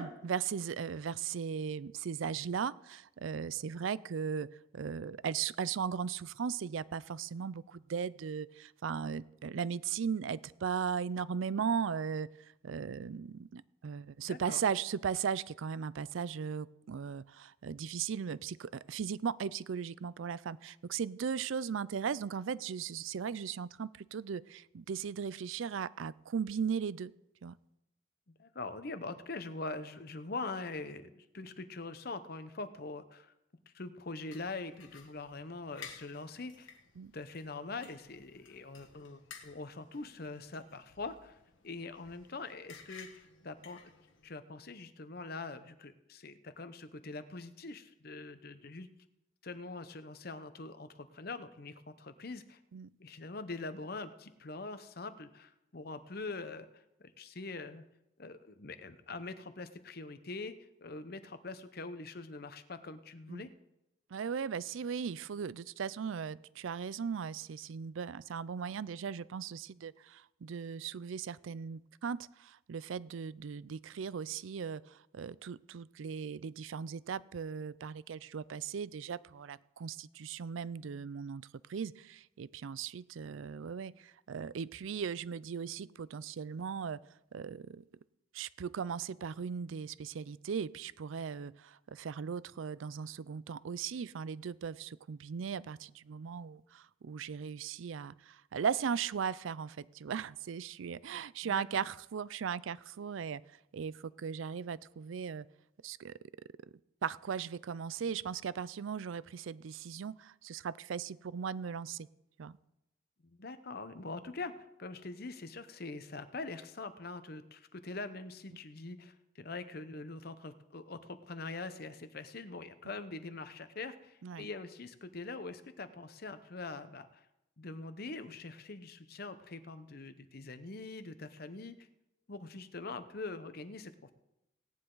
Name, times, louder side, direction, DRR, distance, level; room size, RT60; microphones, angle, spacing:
voice 1, 0.0-4.5 4.7-27.1 27.4-27.6 37.0-37.1 52.7-52.9 63.3-63.5 64.1-81.4 81.7-87.0 87.3-87.8 88.3-103.4 103.7-105.5 105.8-106.1 107.0-112.1 112.4-112.6 124.2-124.5, right 7 dB, 80° right, 19 dB, 0.4 m, -37 dB
voice 2, 14.2-14.6 28.4-33.3 33.7-36.7 37.1-41.4 41.6-43.9 44.2-48.9 49.4-52.6 53.0-57.8 58.2-60.5 60.8-63.5 101.4-101.8 113.2-127.2 127.6-131.9 132.3-134.1, left 3 dB, 50° left, 11 dB, 0.8 m, -43 dB
sound 1, 34.3-44.3, left 6 dB, 85° left, 1.5 m, -55 dB
17.5 x 9.9 x 3.9 m, 0.86 s
head